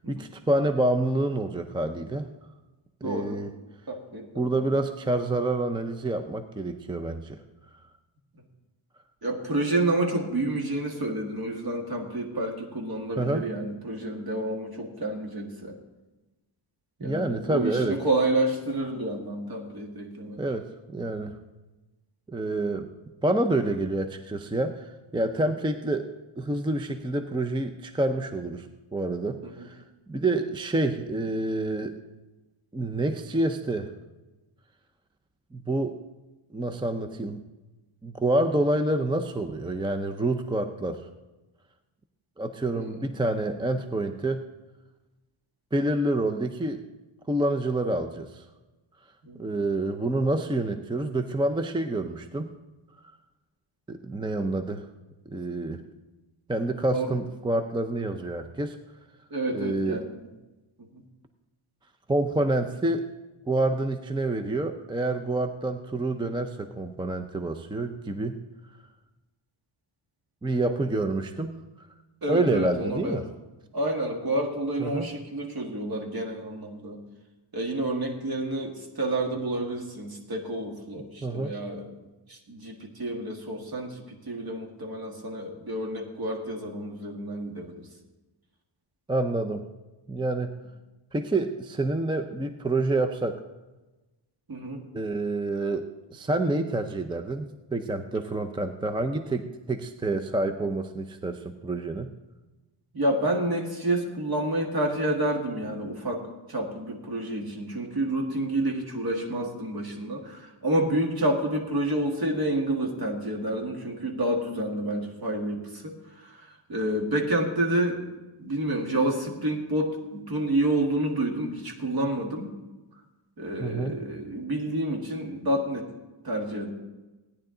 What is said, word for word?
Bir kütüphane bağımlılığın olacak haliyle. Doğru. Ee, Tabii. Burada biraz kar zarar analizi yapmak gerekiyor bence. Ya projenin ama çok büyümeyeceğini söyledin. O yüzden template belki kullanılabilir yani. Projenin devamı çok gelmeyecekse. Yani, yani tabii işini evet. kolaylaştırır bir yandan template eklemek. Evet yani. Ee, bana da öyle geliyor açıkçası ya. Ya template ile hızlı bir şekilde projeyi çıkarmış oluruz bu arada. Bir de şey e, Next.js'te bu nasıl anlatayım? Guard olayları nasıl oluyor? Yani root guardlar. Atıyorum bir tane endpoint'e belirli roldeki kullanıcıları alacağız. Ee, bunu nasıl yönetiyoruz? Dokümanda şey görmüştüm. Ne onun adı? Ee, kendi custom guardlarını yazıyor herkes. Evet, ee, evet. Komponenti guard'ın içine veriyor. Eğer guard'dan true dönerse komponenti basıyor gibi bir yapı görmüştüm. Evet, öyle evet, herhalde değil mi? Aynen. Guard olayını o şekilde çözüyorlar genel anlamda. Ya yine örneklerini sitelerde bulabilirsin. Stack Overflow işte Hı-hı. veya işte G P T'ye bile sorsan G P T bile muhtemelen sana bir örnek guard yazar, onun üzerinden gidebilirsin. Anladım. Yani peki seninle bir proje yapsak e, sen neyi tercih ederdin? Backend'de, frontend'de hangi tek, tek siteye sahip olmasını istersin projenin? Ya ben Next.js kullanmayı tercih ederdim yani ufak çaplı bir proje için. Çünkü routingiyle hiç uğraşmazdım başından. Ama büyük çaplı bir proje olsaydı Angular tercih ederdim. Çünkü daha düzenli bence file yapısı. Ee, Backend'de de bilmiyorum, Java Spring Boot'un iyi olduğunu duydum. Hiç kullanmadım. Ee, hı hı. Bildiğim için .nokta net tercih ederim.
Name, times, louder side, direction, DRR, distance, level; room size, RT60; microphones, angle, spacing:
voice 1, 0.1-2.3 3.0-3.5 4.4-7.4 13.2-13.5 17.0-18.0 20.4-21.4 22.3-22.9 23.2-26.1 26.4-29.8 30.1-31.9 32.7-33.9 35.5-36.0 36.5-37.4 38.0-41.1 42.4-44.4 45.7-46.8 47.3-48.4 49.4-52.5 53.9-54.9 55.3-55.8 56.5-58.8 59.5-60.1 62.1-63.1 63.5-68.4 70.4-71.9 72.3-73.2 74.8-75.1 81.2-81.5 89.1-89.6 90.1-90.5 91.1-93.4 94.9-95.8 96.1-102.1 123.6-124.0, right 2 dB, 10° right, 7 dB, 0.4 m, -28 dB
voice 2, 3.0-3.5 3.9-4.3 4.6-4.7 9.2-15.8 17.0-20.4 29.4-29.7 42.7-43.0 49.2-49.5 56.9-57.1 59.3-60.2 60.8-61.0 72.2-73.2 73.7-77.0 77.5-81.9 82.3-87.9 94.5-94.8 102.9-118.1 118.4-122.5 123.4-125.9 126.2-126.7, right 1 dB, 45° right, 2 dB, 1.8 m, -29 dB
16.5 x 10.0 x 3.8 m, 1.1 s
wide cardioid pair, 160°, 50 cm